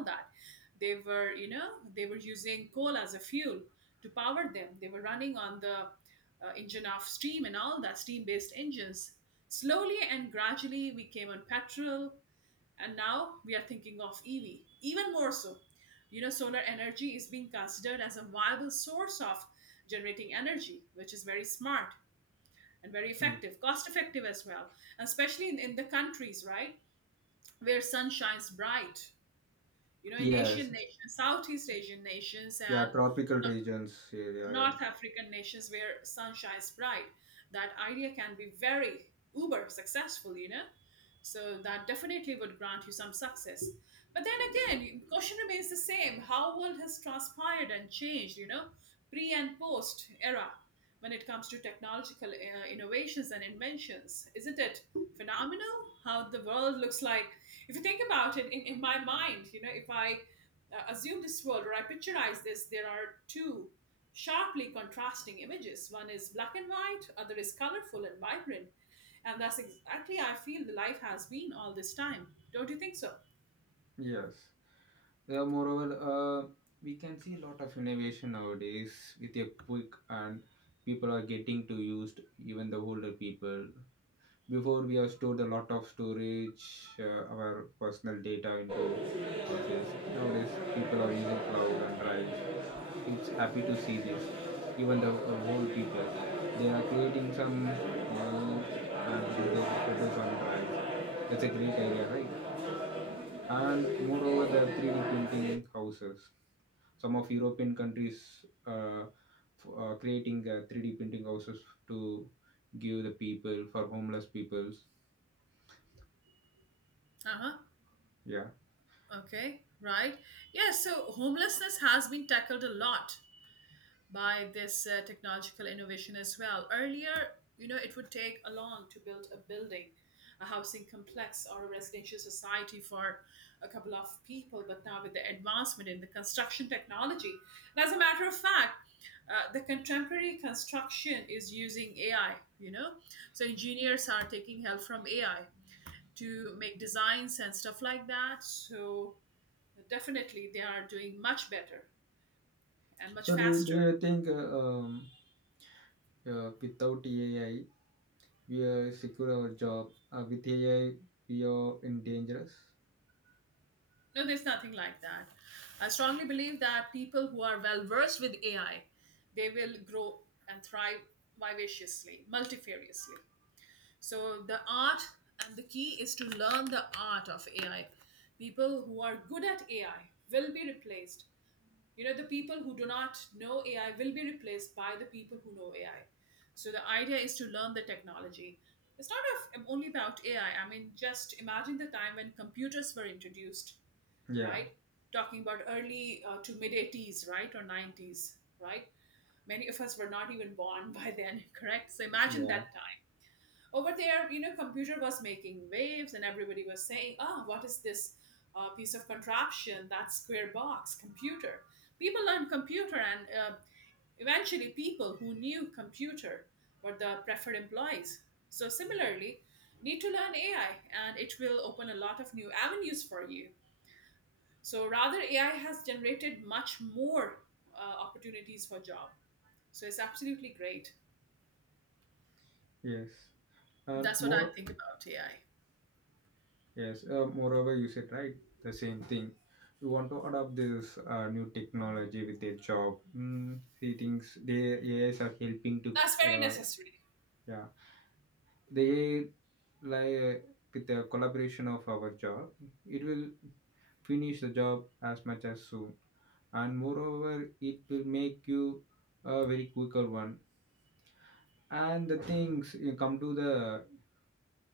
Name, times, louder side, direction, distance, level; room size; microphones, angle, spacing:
voice 1, 0.0-3.6 4.0-6.0 6.4-9.1 9.5-12.2 12.8-15.6 15.9-22.0 22.6-26.8 27.6-29.1 30.0-32.9 33.4-33.5 34.5-39.1 39.3-40.7 41.2-43.6 44.1-48.7 49.1-50.6 51.0-54.8 55.2-60.3 60.7-63.7 64.1-68.7 69.0-73.2 86.9-87.0 117.2-117.6 119.1-123.8 124.1-129.9 130.2-149.1 149.9-151.8 153.0-153.8 164.1-168.8 169.3-171.0 171.4-173.2 173.6-177.9 178.4-181.2 182.0-186.0 186.6-188.5 189.0-193.7 194.4-194.7 195.1-198.3 198.6-198.9 199.5-203.0 203.7-208.1 208.5-211.7 212.0-213.9 214.2-216.4 216.8-218.2 218.5-219.4 219.8-223.5 223.9-224.0 224.6-227.4 227.7-229.1 229.7-230.9 234.0-235.4 245.9-246.9, right 5 dB, 90° right, 0.7 m, -37 dB
voice 2, 30.2-30.6 32.7-34.7 43.6-43.7 44.4-44.5 54.9-55.0 74.0-74.3 75.3-76.5 76.8-80.4 80.9-82.1 82.4-83.7 84.5-89.0 89.5-92.4 93.1-94.3 94.8-96.1 96.5-97.8 98.1-98.7 99.0-100.8 101.3-102.3 103.5-106.3 107.0-108.4 108.6-109.1 109.6-112.3 112.7-114.8 118.2-118.5 131.1-131.2 153.3-155.2 155.6-155.9 156.2-157.6 158.5-161.0 161.3-162.6 194.3-194.6 202.3-202.6 232.8-233.2 233.9-234.5 236.8-239.3 239.8-246.0 246.2-246.5 247.5-248.0 248.7-249.3 249.8-253.3 254.0-255.9 256.5-258.8 259.2-260.3 261.2-261.3 261.7-263.8, right 2 dB, 60° right, 1.7 m, -35 dB
sound 1, 88.7-105.6, right 1 dB, 30° right, 1.3 m, -37 dB
4.2 x 4.0 x 2.9 m
head